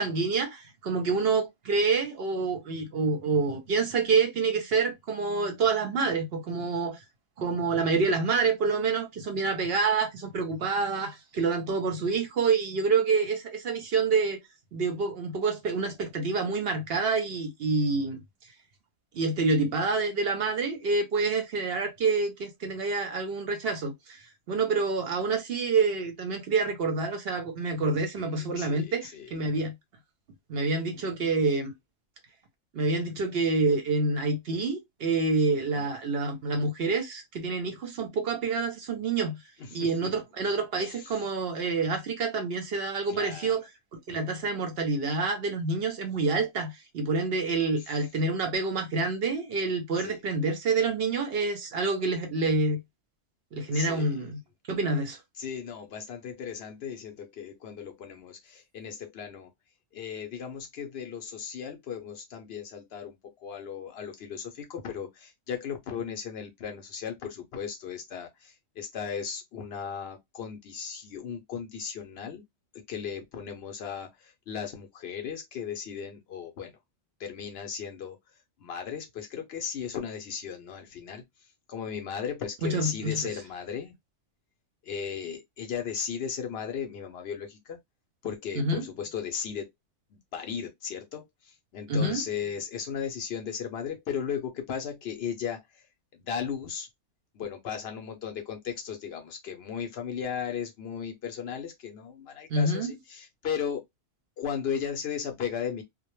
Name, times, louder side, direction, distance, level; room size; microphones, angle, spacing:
voice 1, 0.0-7.0 7.4-14.4 14.7-18.2 19.1-24.2 24.5-29.7 30.5-31.7 32.7-39.4 39.7-43.6 44.1-52.8 53.5-54.4 54.7-55.2 82.6-83.2 88.6-88.8 91.9-92.2 102.5-102.9, right 4 dB, 60° right, 0.7 m, -27 dB
voice 2, 27.9-29.3 35.7-35.9 39.6-40.1 40.8-41.2 43.1-43.6 50.0-50.2 53.7-54.2 55.4-59.5 59.9-72.4 72.9-76.7 77.2-78.2 78.6-81.2 81.7-83.9 84.8-87.8 88.2-89.7 90.1-95.8 96.2-96.9 97.4-103.8 104.4-105.8, left 7 dB, 65° left, 0.7 m, -36 dB
2.1 x 2.1 x 3.0 m
omnidirectional pair, 1.3 m